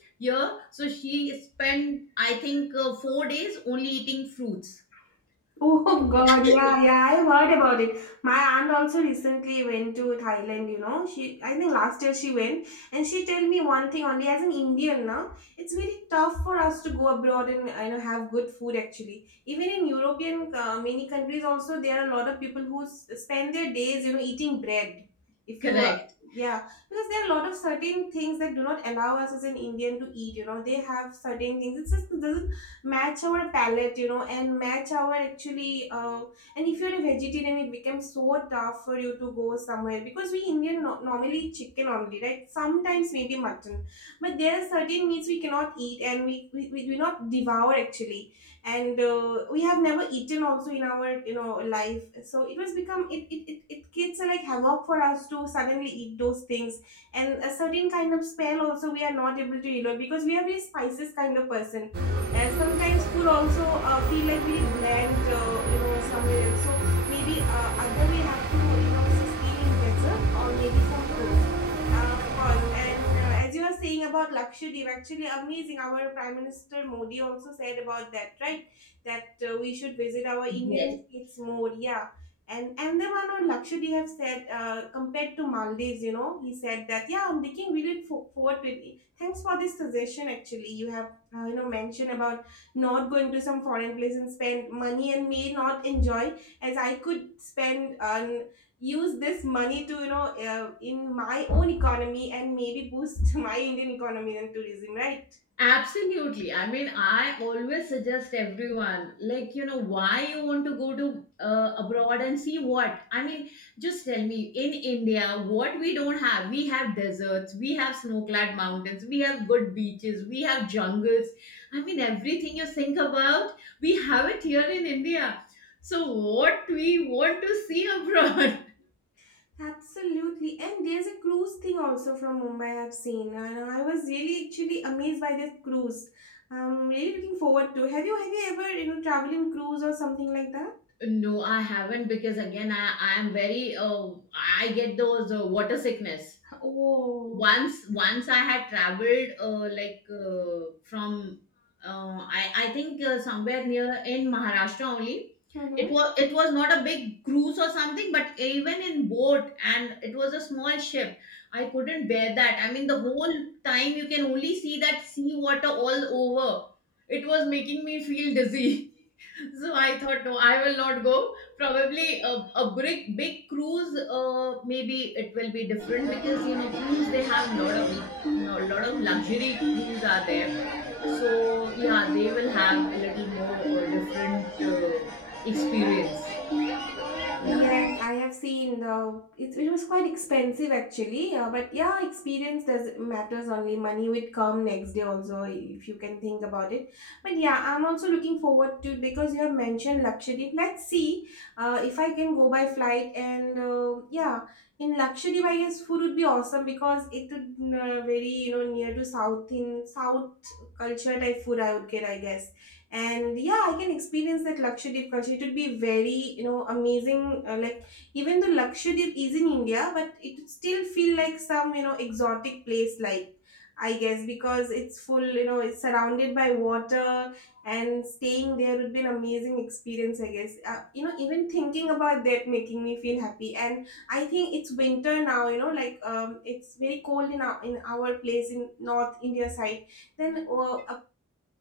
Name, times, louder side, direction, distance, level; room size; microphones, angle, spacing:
voice 1, 0.2-4.7 6.4-6.5 25.6-26.0 80.6-80.9 105.6-125.4 125.9-128.6 141.0-146.3 147.3-151.4 151.8-155.3 155.8-166.7 167.1-168.9 169.2-180.5 181.1-185.1 185.4-186.2 187.4-187.6 231.1-231.2, left 3 dB, 40° left, 0.4 m, -27 dB
voice 2, 5.6-19.2 19.5-25.0 25.5-26.0 26.4-52.0 52.3-71.3 71.9-82.1 82.5-88.9 89.2-98.4 98.8-105.2 109.4-109.6 111.6-111.8 129.6-140.8 146.4-147.4 152.0-152.1 155.5-155.9 172.0-172.2 173.9-174.0 174.3-174.4 187.2-210.5 210.8-220.3 220.6-240.9, left 1 dB, 90° left, 0.6 m, -28 dB
sound 1, 61.9-73.4, right 1 dB, 45° right, 0.4 m, -26 dB
sound 2, 175.8-188.1, equal, 10° left, 0.9 m, -31 dB
2.6 x 2.0 x 2.3 m
head